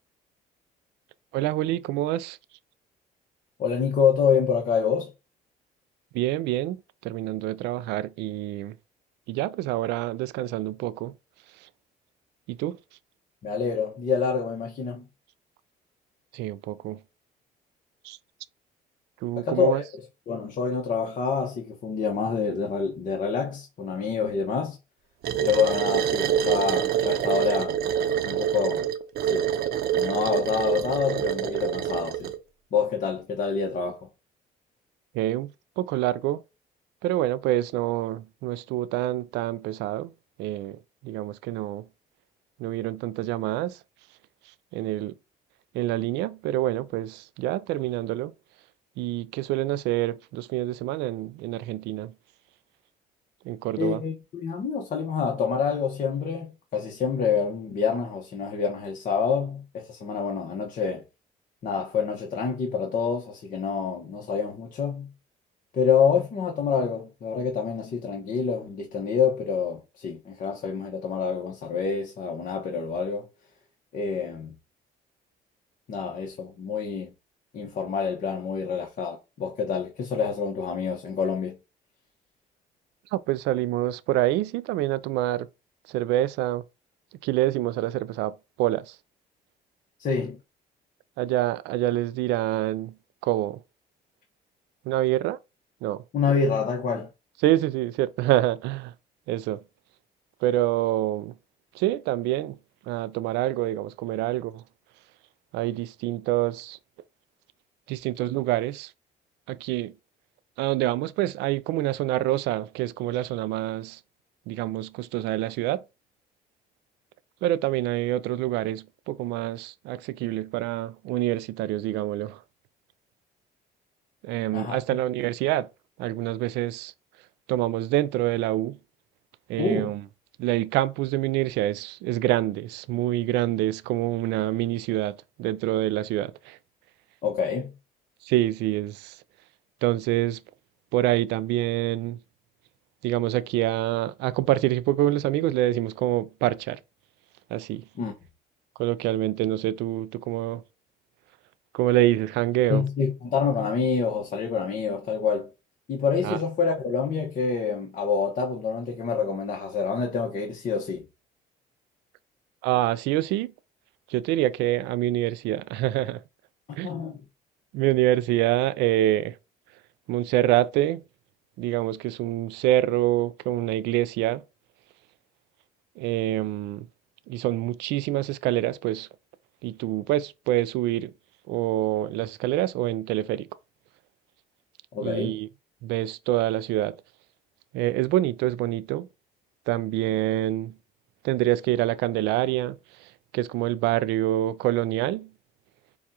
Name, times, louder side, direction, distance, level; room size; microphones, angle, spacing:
voice 1, 1.3-2.4 6.1-8.8 9.3-11.1 12.5-12.8 16.3-17.0 18.0-18.2 19.2-19.8 35.1-36.4 37.0-40.1 40.4-41.9 42.6-43.8 44.7-45.1 45.7-48.3 49.0-52.1 53.4-54.0 83.1-85.5 85.9-86.6 87.2-89.0 91.2-92.9 93.2-93.6 94.9-95.4 95.8-96.0 97.4-98.9 99.3-99.6 100.4-101.3 101.7-102.6 102.9-104.6 105.5-106.8 107.9-108.9 109.5-109.9 110.6-114.0 114.5-115.8 117.4-122.4 124.2-125.7 126.0-126.9 127.5-128.8 129.5-130.0 130.4-136.6 138.2-139.2 139.8-140.4 140.9-142.2 143.0-146.8 147.5-147.8 148.8-150.6 151.7-152.8 156.2-156.4 162.6-163.5 164.1-166.2 166.8-166.9 167.7-169.4 170.1-171.0 171.6-174.4 176.0-176.9 177.3-179.1 179.6-181.1 181.5-183.5 185.0-185.5 185.8-186.9 187.7-189.1 189.7-190.7 191.2-193.1 193.3-195.3, right 14 dB, 90° right, 0.4 m, -26 dB
voice 2, 3.6-5.1 13.4-15.1 19.4-19.8 20.3-24.8 25.4-27.8 28.2-28.8 29.2-29.5 30.0-32.3 32.7-34.1 53.8-61.0 61.6-65.1 65.7-73.3 73.9-74.5 75.9-77.1 77.5-81.6 90.0-90.4 96.1-97.1 124.5-124.8 129.6-129.9 137.2-137.7 148.0-148.1 152.7-155.5 155.9-161.0 166.8-167.2 184.9-185.4, left 6 dB, 50° left, 1.1 m, -27 dB
sound 1, 25.2-32.4, right 10 dB, 70° right, 0.8 m, -26 dB
7.0 x 2.4 x 2.8 m
cardioid pair, 110°, 17 cm